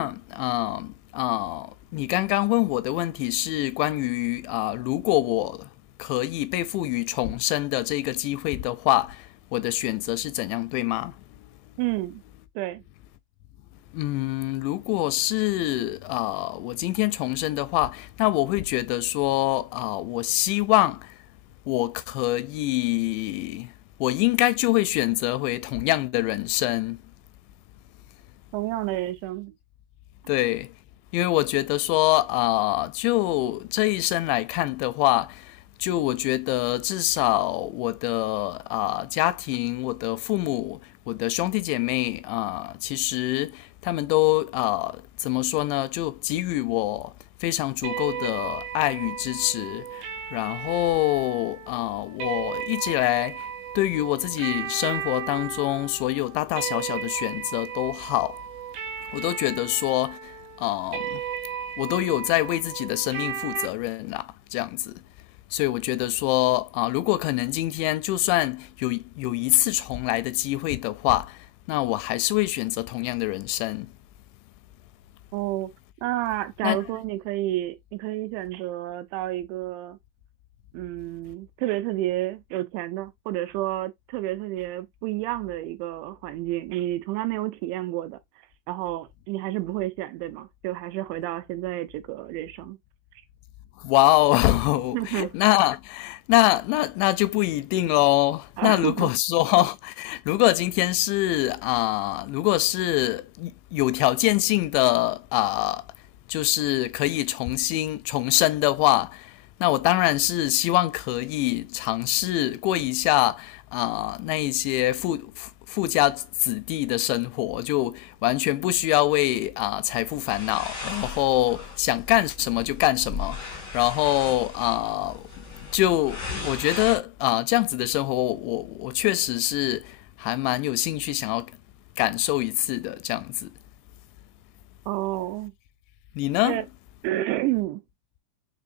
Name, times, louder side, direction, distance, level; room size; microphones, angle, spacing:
voice 1, 0.0-5.7 6.0-11.5 13.9-21.2 21.7-23.7 24.0-27.0 30.3-30.7 31.1-47.1 47.4-53.5 53.8-58.4 59.1-61.2 61.8-65.0 65.5-73.9 76.6-76.8 93.8-105.9 106.3-125.4 125.7-131.5 132.0-133.6 136.2-136.6, left 17 dB, 90° left, 2.8 m, -25 dB
voice 2, 11.8-12.2 12.6-12.8 28.5-29.5 75.3-75.7 76.0-80.0 80.7-88.2 88.7-92.8 94.9-95.3 98.6-99.1 134.9-135.5 136.4-136.7 137.0-137.8, right 16 dB, 85° right, 2.9 m, -30 dB
sound 1, 47.8-63.7, right 9 dB, 70° right, 2.4 m, -35 dB
sound 2, 120.1-127.0, left 4 dB, 65° left, 0.9 m, -37 dB
7.0 x 2.6 x 2.5 m
omnidirectional pair, 5.1 m